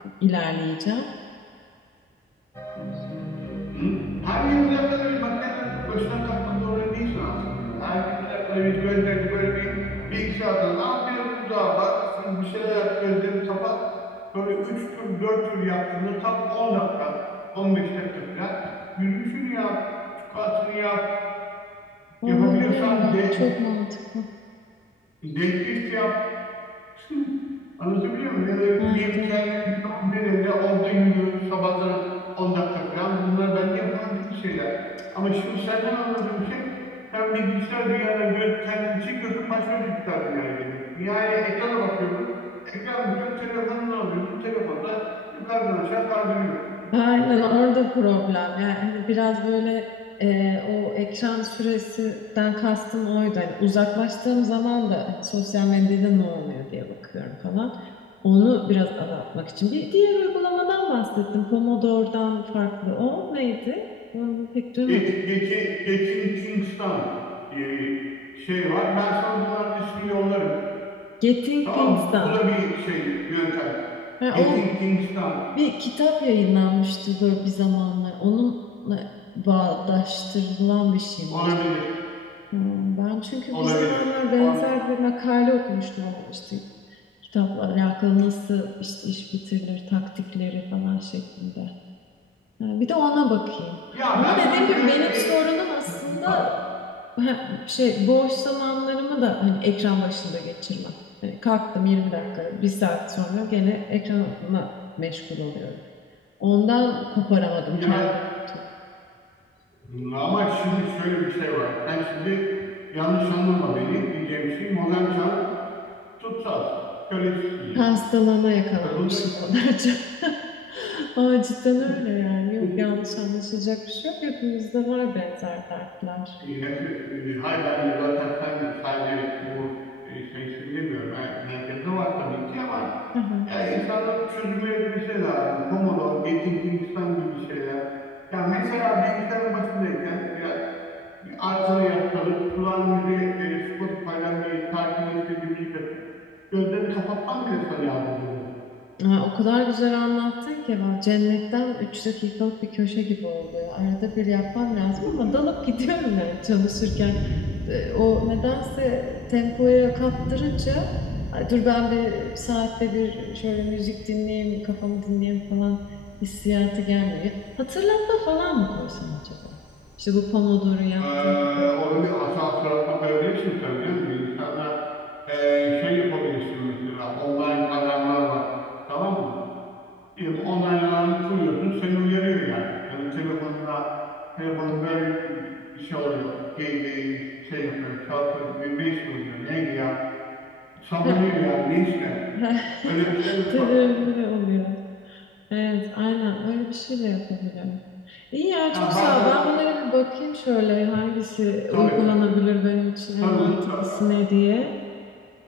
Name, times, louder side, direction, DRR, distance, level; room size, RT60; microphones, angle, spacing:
voice 1, 0.2-1.1 2.9-3.0 22.2-23.9 24.1-24.3 28.8-29.4 46.9-49.8 50.2-57.9 58.2-63.9 64.1-65.0 71.2-72.4 74.2-74.6 75.6-78.5 78.8-79.1 79.3-81.5 82.5-86.6 86.9-87.0 87.3-91.7 92.6-96.5 97.2-100.9 101.2-104.7 105.0-105.8 106.4-108.1 108.5-108.6 117.7-120.4 120.7-126.4 133.1-133.5 149.0-160.9 161.3-165.8 166.2-169.6 170.0-171.7 180.4-180.5 191.0-191.3 192.3-194.8 195.1-195.3 195.5-197.8 198.1-204.7, left 6 dB, 80° left, 4 dB, 0.5 m, -23 dB
sound 1, 2.5-10.4, equal, 15° left, 0.9 m, -33 dB
voice 2, 3.7-9.8 10.1-13.8 14.3-17.2 17.5-18.6 19.0-19.8 20.3-21.1 22.2-23.5 25.2-26.2 27.0-27.3 27.8-32.0 32.4-34.7 35.1-36.7 37.1-42.4 42.7-45.1 45.3-46.6 47.3-47.6 64.9-67.1 67.5-67.9 68.4-70.6 71.7-73.8 74.3-75.4 81.3-81.9 83.5-84.1 84.4-84.7 93.9-95.3 96.1-96.5 102.2-102.3 107.7-108.1 109.9-112.5 112.9-115.5 116.2-116.7 117.1-117.8 118.8-119.2 121.8-121.9 122.6-122.9 126.4-129.8 130.1-132.9 133.5-137.9 138.3-140.6 141.2-145.9 146.5-148.5 155.2-155.3 171.0-174.8 175.3-178.5 178.9-179.4 180.2-183.9 184.4-190.0 190.8-192.2 192.9-193.8 198.7-199.4 201.7-202.0 203.2-204.0 204.6-204.7, equal, 35° left, -3 dB, 3.6 m, -25 dB
Thunder, 153.4-170.9, equal, 50° left, 2.2 m, -35 dB
18.0 x 9.7 x 3.6 m, 2.4 s
wide cardioid pair, 95°, 21 cm